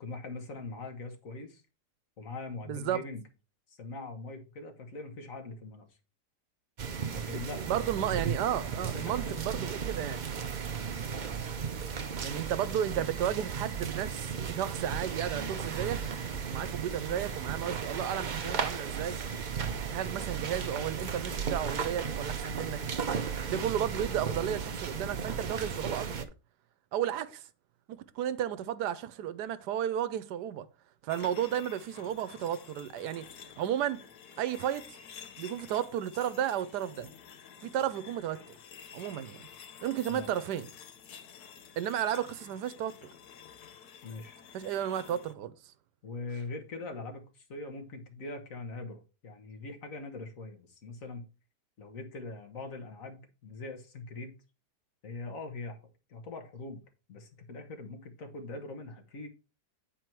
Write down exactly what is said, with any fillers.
يكون واحد مثلا معاه جهاز كويس ومعاه معدات بالظبط. جيمنج، سماعه ومايك وكده، فتلاقي مفيش عدل في المنافسه. لكن لا. برضو الم... يعني اه اه المنطق برضو في كده يعني. يعني انت برضو انت بتواجه حد بنفس شخص عادي قاعد على كرسي زيك ومعاه كمبيوتر زيك ومعاه ماوس، الله اعلم امكانياته عامله ازاي، هل مثلا جهازه او الانترنت بتاعه زيك ولا احسن منك، ده كله برضو بيدي افضليه للشخص اللي قدامك، فانت بتواجه صعوبه اكبر. او العكس، ممكن تكون انت المتفضل على الشخص اللي قدامك فهو يواجه صعوبه، فالموضوع دايما بيبقى فيه صعوبه وفيه توتر. يعني عموما اي فايت بيكون في توتر للطرف ده او الطرف ده، في طرف بيكون متوتر عموما يعني، يمكن كمان الطرفين. انما العاب القصص ما فيهاش توتر، ماشي. ما فيهاش اي انواع توتر خالص. وغير كده الالعاب القصصيه ممكن تديلك يعني عبره، يعني دي حاجه نادره شويه، بس مثلا لو جبت بعض الالعاب زي اساسن كريد، هي اه هي يعتبر حروب، بس انت في الاخر ممكن تاخد عبره منها في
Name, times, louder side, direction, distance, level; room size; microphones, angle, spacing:
voice 1, 0.0-1.6 2.2-3.2 3.7-5.9 7.1-8.2 8.5-8.7 8.9-9.4 19.6-19.8 40.1-40.3 44.0-44.4 46.0-51.2 51.8-54.4 55.0-55.8 56.1-56.8 57.1-59.3, left 3 dB, 55° left, 1.8 m, -42 dB
voice 2, 2.7-3.0 7.5-10.3 10.9-11.0 12.2-16.0 16.5-19.2 19.9-22.8 23.5-26.3 26.9-27.4 27.9-30.7 31.0-34.0 34.4-34.8 35.4-37.1 37.6-38.4 38.9-39.4 39.8-40.7 41.8-43.1 44.5-45.5, right 10 dB, 85° right, 1.3 m, -33 dB
sound 1, 6.8-26.2, right 6 dB, 45° right, 0.6 m, -35 dB
sound 2, 31.1-45.3, left 8 dB, 70° left, 1.3 m, -51 dB
9.3 x 4.4 x 4.5 m
omnidirectional pair, 1.7 m